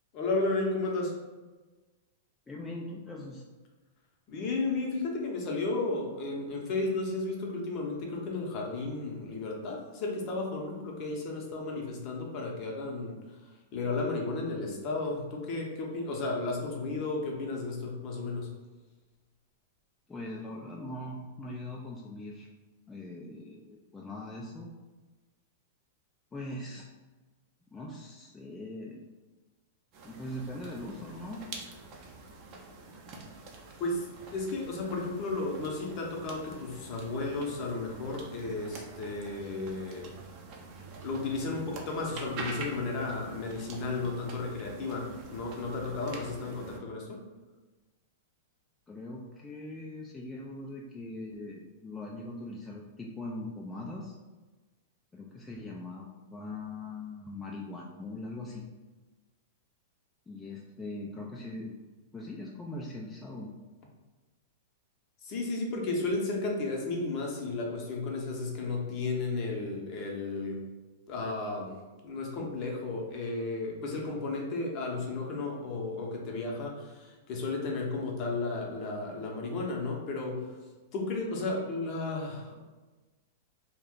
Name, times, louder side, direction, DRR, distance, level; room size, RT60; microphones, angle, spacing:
voice 1, 0.1-1.1 4.3-13.2 13.7-18.5 33.8-34.1 34.3-40.1 41.0-47.2 65.2-70.6 71.1-71.7 72.0-80.5 80.9-82.6, left 3 dB, 40° left, -1 dB, 0.7 m, -33 dB
voice 2, 2.5-3.5 20.1-22.5 22.9-24.7 26.3-26.9 27.7-29.0 30.0-31.4 48.9-54.2 55.1-58.7 60.3-61.8 62.1-63.5, left 2 dB, 15° left, -2 dB, 0.3 m, -41 dB
sound 1, 29.9-46.8, right 3 dB, 40° right, 0.5 m, -46 dB
2.4 x 2.2 x 3.6 m, 1.2 s
hypercardioid pair, 125°, 0 cm